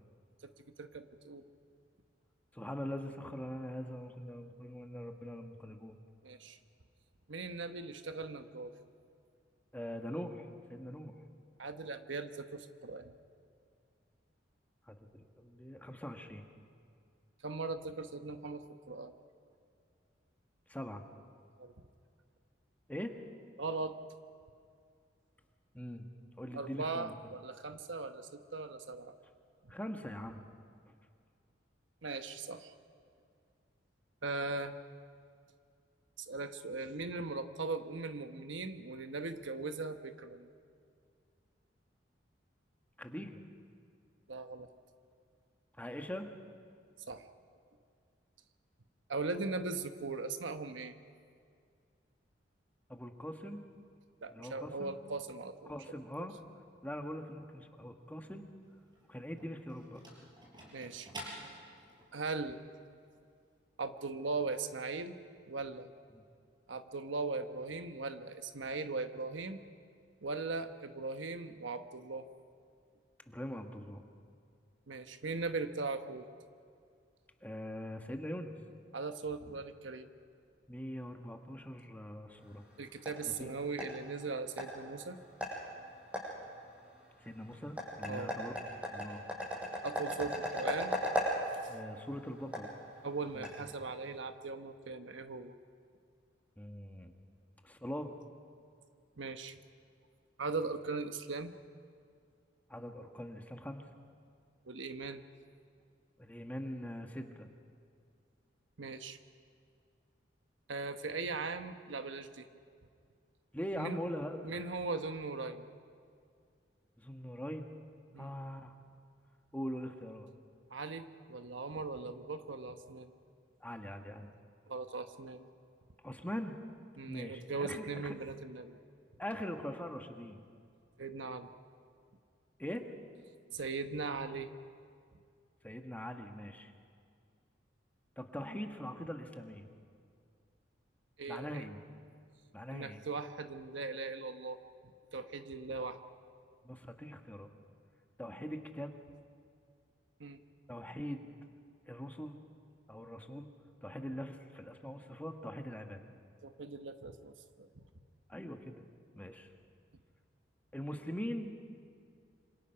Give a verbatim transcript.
تكتب تركب سبحان الذي سخر لنا هذا وما كنا مقرنين وإنا ربنا لمنقلبون. ماشي. مين النبي اللي اشتغل نجار؟ آه ده نوح، سيدنا نوح. عدد الأنبياء اللي ذكروا في القرآن؟ عدد الأنبياء خمسة وعشرين. كم مرة ذكر سيدنا محمد في القرآن؟ سبعة. إيه؟ غلط. امم قول لي أربعة ولا خمسة ولا ستة ولا سبعة؟ خمسة يا عم. ماشي صح. آه... أسألك سؤال، مين الملقبة بأم المؤمنين واللي النبي اتجوزها بكرا؟ خديجة. لا غلط. عائشة؟ صح. أولاد النبي الذكور أسمائهم إيه؟ أبو القاسم؟ لا مش هو القاسم على طول. قاسم اه لا أنا بقول لك ممكن اسمه أبو القاسم. وكان إيه اديني اختيارات بقى. ماشي. هل عبد الله وإسماعيل ولا عبد الله وإبراهيم ولا إسماعيل وإبراهيم ولا إبراهيم وعبد الله؟ إبراهيم وعبد الله. ماشي. مين النبي اللي بتاع الحوت؟ آه سيدنا يونس. عدد سور القرآن الكريم؟ مية وأربعتاشر سورة. الكتاب السماوي اللي نزل على سيدنا موسى؟ سيدنا موسى؟ أطول سورة القرآن؟ آه سورة البقرة. أول ما يحاسب عليه العبد يوم القيامة إيه هو؟ الصلاة. ماشي. عدد أركان الإسلام؟ عدد أركان الإسلام خمسة. والإيمان؟ الإيمان ستة. ماشي. آه في أي عام؟ لا بلاش دي. ليه يا عم قولها؟ مين هو ذو النورين؟ ذو النورين؟ آه قولوا الاختيارات. علي ولا عمر ولا أبو بكر ولا عثمان؟ علي علي علي. غلط. عثمان. عثمان؟ ماشي. اتجوز اتنين من بنات النبي. آخر الخلفاء الراشدين. سيدنا علي. إيه؟ سيدنا علي. سيدنا علي ماشي. طب توحيد في العقيدة الإسلامية إيه؟ معناها إيه؟ معناها إيه؟ إنك توحد إن لا إله إلا الله، توحيد لله وحده. بص هديك اختيارات. توحيد الكتاب، مم. توحيد الرسل أو الرسول، توحيد الله في الأسماء والصفات، توحيد العبادة. توحيد الله في الأسماء والصفات. أيوه كده ماشي. المسلمين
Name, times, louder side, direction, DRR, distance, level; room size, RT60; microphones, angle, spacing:
voice 1, 0.8-1.4 6.2-6.6 7.3-8.7 11.6-13.1 17.4-19.1 21.6-21.7 23.6-24.0 26.5-29.1 29.6-29.7 32.0-32.7 34.2-34.7 36.2-40.5 44.3-44.7 47.1-47.2 49.1-50.9 54.2-55.7 60.7-61.1 62.1-62.6 63.8-65.2 65.5-65.9 66.7-69.6 70.2-72.3 74.9-76.3 78.9-80.1 82.8-85.2 88.1-88.3 89.8-90.9 93.0-95.5 99.2-99.6 100.4-101.5 104.7-105.2 108.8-109.2 110.7-112.5 113.8-114.0 114.4-115.7 118.1-118.3 120.7-123.1 124.7-125.5 127.0-128.8 131.0-131.5 133.5-134.5 141.2-141.6 142.7-144.6 145.1-146.0 150.2-150.4 156.4-157.7, right 3 dB, 85° right, 9 dB, 1.1 m, -39 dB
voice 2, 2.5-5.9 9.7-11.1 14.9-16.4 20.7-21.0 22.9-23.1 25.7-26.1 26.4-27.1 29.7-30.4 43.0-43.4 45.8-46.3 52.9-53.6 54.3-54.9 55.6-56.4 56.8-58.5 59.1-60.0 66.1-66.2 73.3-74.0 77.4-78.6 80.7-82.6 83.3-83.5 87.2-88.5 88.9-89.2 91.7-92.7 93.3-93.5 96.6-97.1 97.6-98.1 102.7-103.9 106.2-107.5 113.5-114.6 117.0-117.7 118.2-118.7 119.5-120.3 123.6-124.3 126.0-126.6 127.1-128.1 129.2-130.4 132.6-132.9 135.6-136.7 138.2-139.7 141.3-141.8 142.5-143.0 146.6-147.5 148.2-148.9 150.7-151.3 151.9-152.3 152.9-153.5 153.8-156.0 158.3-158.8 159.2-159.5 160.7-161.5, equal, 10° left, 4 dB, 1.4 m, -42 dB
sound 1, 58.6-62.1, right 1 dB, 25° right, 5.2 m, -49 dB
sound 2, 82.4-94.2, equal, 5° right, 6.2 m, -40 dB
26.0 x 26.0 x 5.8 m, 2.3 s
head